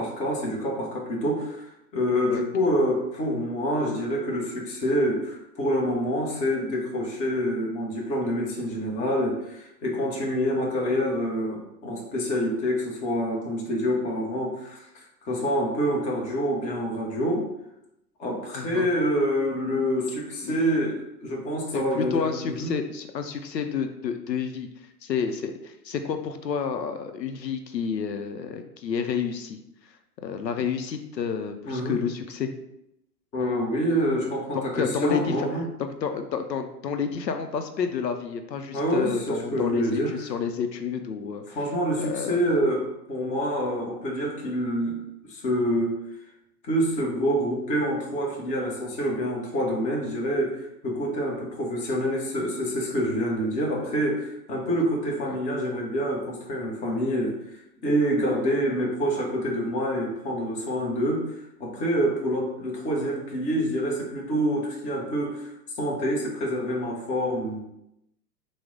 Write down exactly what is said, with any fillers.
par cas, c'est du cas par cas plutôt. Heu, du coup, heu, pour moi, je dirais que le succès, pour le moment, c'est décrocher, heu, mon diplôme de médecine générale et continuer ma carrière, heu, en spécialité, que ce soit, comme je t'ai dit auparavant, que ce soit un peu en cardio ou bien en radio. Après, D'accord. heu, le succès, je pense que ça C'est va plutôt un venir. succès, Mhm. un succès de, de, de vie. C'est, c'est, c'est quoi pour toi une vie qui, euh, qui est réussie? Euh, la réussite euh, plus que le Mhm. succès. Euh, oui, heu, je comprends ta Donc, euh, dans les question. diff- Moi, donc dans, dans, dans- dans les différents aspects de la vie, et pas ouais, juste ouais, euh, c'est ce dans, que je dans voulais les dire. études, sur les études ou... euh, Franchement, le succès, euh, euh, pour moi, euh, on peut dire qu'il se peut se regrouper en trois filières essentielles ou bien en trois domaines. Je dirais le côté un peu professionnel, c'est c'est- c'est ce que je viens de dire. Après, un peu le côté familial, j'aimerais bien construire une famille et garder mes proches à côté de moi et prendre soin d'eux. Après, euh, pour le, le troisième pilier, je dirais c'est plutôt tout ce qui est un peu santé, c'est préserver ma forme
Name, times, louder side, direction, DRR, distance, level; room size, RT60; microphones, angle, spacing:
voice 1, 0.0-17.5 18.2-22.7 31.6-32.0 33.3-35.6 38.7-40.2 41.5-45.9 46.7-57.4 57.8-61.3 61.6-67.6, equal, 15° left, -1 dB, 0.7 m, -27 dB
voice 2, 18.5-18.9 20.4-20.6 21.7-24.7 25.0-29.6 30.2-32.5 34.5-35.5 35.8-41.4 42.1-42.4 54.7-54.8 55.2-55.4, left 6 dB, 85° left, 7 dB, 0.6 m, -30 dB
4.5 x 2.1 x 3.6 m, 0.83 s
figure-of-eight pair, 110°, 49 cm